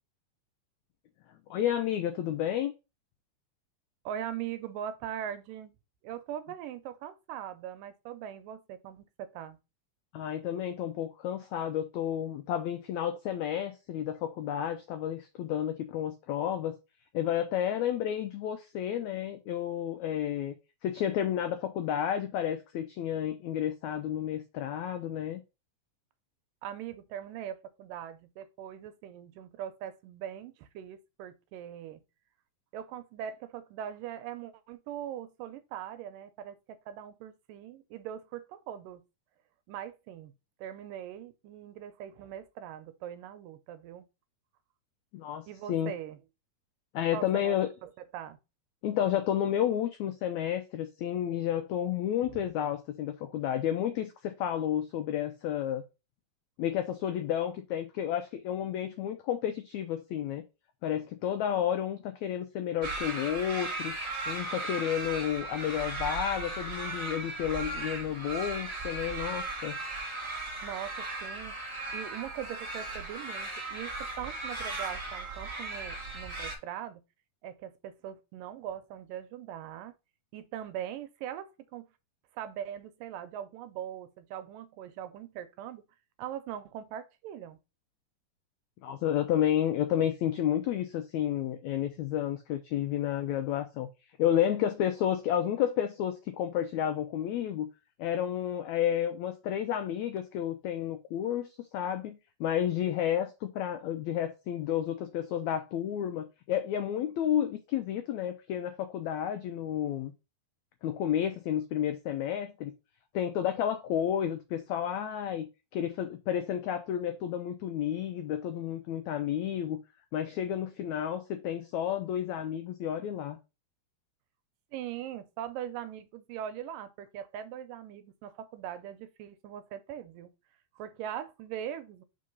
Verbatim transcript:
Oi, amiga, tudo bem? Oi, amigo, boa tarde. Eu tô bem, tô cansada, mas tô bem. E você, como que você tá? Ai, também tô um pouco cansado. Eu tô, tava em final de semestre da faculdade, tava estudando aqui para umas provas. E vai até lembrei de você, né? Eu, é, você tinha terminado a faculdade, parece que você tinha ingressado no mestrado, né? Amigo, terminei a faculdade depois, assim, de um processo bem difícil, porque eu considero que a faculdade é, é muito solitária, né? Parece que é cada um por si e Deus por todos. Mas sim, terminei e ingressei no mestrado. Tô aí na luta, viu? E Nossa, sim. você? É, Qual também semestre você tá? Então, já estou no meu último semestre, assim, e já estou muito exausta, assim, da faculdade. É muito isso que você falou sobre essa meio que essa solidão que tem, porque eu acho que é um ambiente muito competitivo, assim, né? Parece que toda hora um tá querendo ser melhor do que o outro, um tá querendo a melhor vaga, todo mundo ali pela mesma bolsa, né? Nossa. Nossa, sim. E uma coisa que eu percebi muito, e isso tanto na graduação quanto no, no mestrado, é que as pessoas não gostam de ajudar. E também, se elas ficam sabendo, sei lá, de alguma bolsa, de alguma coisa, de algum intercâmbio, elas não compartilham. Nossa, eu também, eu também senti muito isso, assim, é, nesses anos que eu tive na graduação. Eu lembro que as pessoas, que as únicas pessoas que compartilhavam comigo eram é, umas três amigas que eu tenho no curso, sabe? Mas de resto, pra, de resto, assim, das outras pessoas da turma. E, é e é muito esquisito, né? Porque na faculdade, no no começo, assim, nos primeiros semestres, tem toda aquela coisa do pessoal, ai, querer fa- parecendo que a turma é toda muito unida, todo muito, muito amigo, mas chega no final, você tem só dois amigos e olhe lá. Sim, só dois amigos e olhe lá, porque até dois amigos na faculdade é difícil você ter, viu? Porque às vezes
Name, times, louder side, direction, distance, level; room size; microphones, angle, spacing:
voice 1, 1.3-2.7 10.1-16.8 17.1-20.6 20.8-25.4 45.1-45.9 46.9-47.7 48.8-55.8 56.6-60.4 60.8-63.9 64.3-69.8 88.8-93.9 94.2-97.7 98.0-110.1 110.8-112.7 113.1-119.8 120.1-123.4, left 10 dB, 90° left, 1.6 m, -31 dB
voice 2, 4.1-5.8 6.0-9.6 26.6-32.0 32.7-39.0 39.7-40.3 40.6-44.1 45.5-46.2 47.1-47.6 47.8-48.4 52.3-52.4 70.6-71.6 71.9-77.0 77.4-80.0 80.3-81.8 82.3-85.8 86.2-87.6 124.7-130.3 130.7-132.0, right 10 dB, 85° right, 2.2 m, -41 dB
sound 1, 62.8-76.6, right 2 dB, 25° right, 1.5 m, -37 dB
5.0 x 3.8 x 5.3 m
omnidirectional pair, 4.0 m